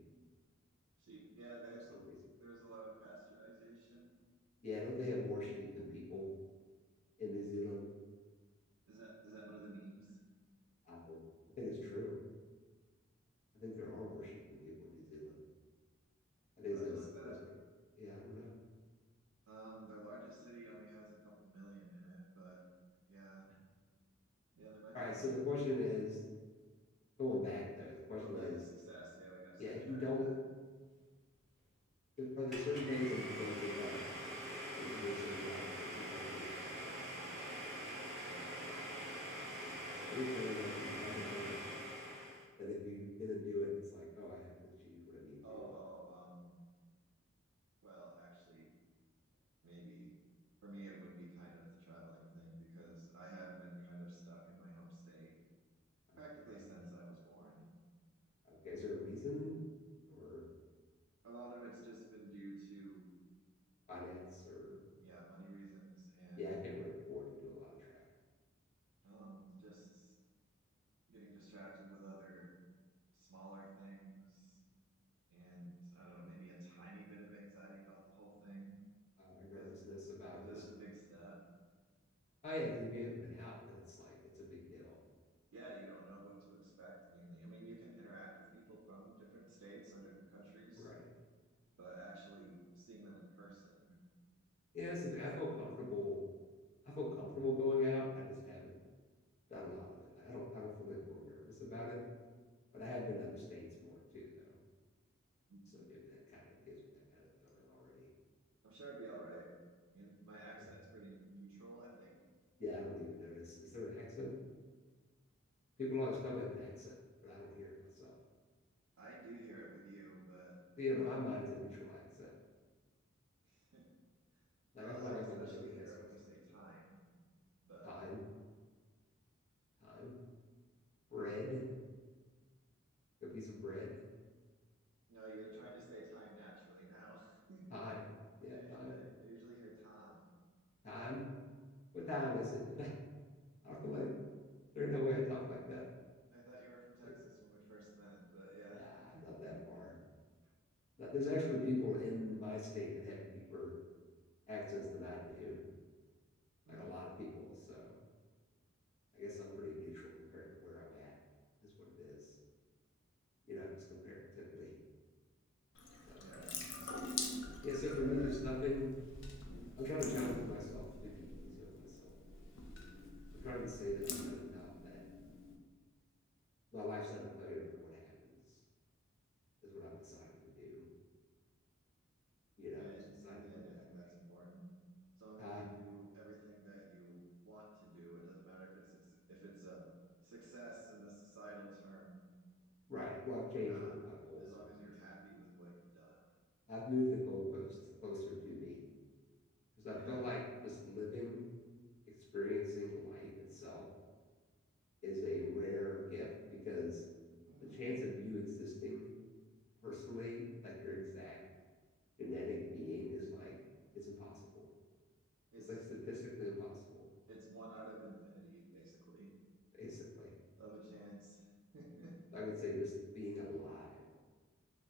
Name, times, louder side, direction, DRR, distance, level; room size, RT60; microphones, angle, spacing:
voice 1, 1.0-2.0 2.4-4.1 8.9-10.2 11.8-11.9 16.6-17.4 19.5-22.6 23.1-23.5 24.5-25.3 28.2-30.3 40.3-40.5 45.4-46.6 47.8-48.7 49.6-50.1 50.6-55.3 56.1-57.7 61.2-63.1 64.6-66.6 69.0-70.2 71.1-72.5 73.1-74.6 75.3-78.7 79.5-79.8 80.3-81.4 84.8-84.9 85.5-90.9 91.7-94.0 94.8-95.3 105.5-105.6 108.6-109.5 109.9-112.2 119.0-120.5 120.9-121.2 123.4-123.8 124.8-127.0 127.6-127.9 135.1-137.9 138.5-140.2 146.3-148.9 149.1-149.5 156.7-156.9 166.2-166.5 167.8-168.3 182.7-184.7 185.2-189.8 190.2-192.2 193.5-193.9 194.4-196.3 199.9-200.2 207.5-207.8 215.5-216.0 217.3-219.3 220.6-221.5 221.7-222.1, right 2 dB, 70° right, -3 dB, 0.4 m, -54 dB
voice 2, 4.6-6.3 7.2-7.9 10.8-11.2 11.6-12.1 13.5-15.4 16.6-17.0 17.2-17.3 18.0-18.5 24.9-26.2 27.2-28.6 29.6-30.3 32.2-34.1 34.7-36.5 36.8-37.0 39.9-41.8 42.6-45.6 56.1-56.2 58.4-59.6 60.1-60.4 63.9-64.8 66.4-68.0 79.2-80.5 82.4-85.0 90.8-91.1 94.7-96.2 96.8-98.8 99.5-102.0 102.7-104.5 105.7-106.8 107.1-108.1 112.6-114.3 115.8-117.0 117.2-118.1 120.8-122.3 124.7-125.8 127.8-128.2 129.8-130.1 131.1-131.6 133.2-134.0 137.7-138.0 138.4-138.9 140.8-141.2 141.9-142.9 143.6-144.1 144.7-145.8 147.0-147.1 148.8-149.8 151.0-153.7 154.5-155.6 156.7-157.9 159.1-161.1 161.6-162.3 163.5-164.7 166.1-166.5 167.6-168.9 169.8-172.0 173.4-175.0 176.7-178.3 179.6-180.8 182.6-182.9 183.2-183.8 185.4-185.6 192.9-194.5 196.7-197.8 198.0-198.8 199.8-201.4 202.3-203.9 205.0-207.0 207.6-209.1 209.8-211.4 212.2-213.6 213.9-214.7 215.7-215.8 216.1-216.8 219.7-220.3 222.3-224.0, left 2 dB, 35° left, -7 dB, 0.7 m, -43 dB
Domestic sounds home sounds, 32.5-42.5, equal, ahead, 1.1 m, -45 dB
Water tap faucet / Sink (filling or washing) / Drip, 165.7-175.6, left 3 dB, 60° left, 0.4 m, -46 dB
3.6 x 2.2 x 2.7 m, 1.4 s
head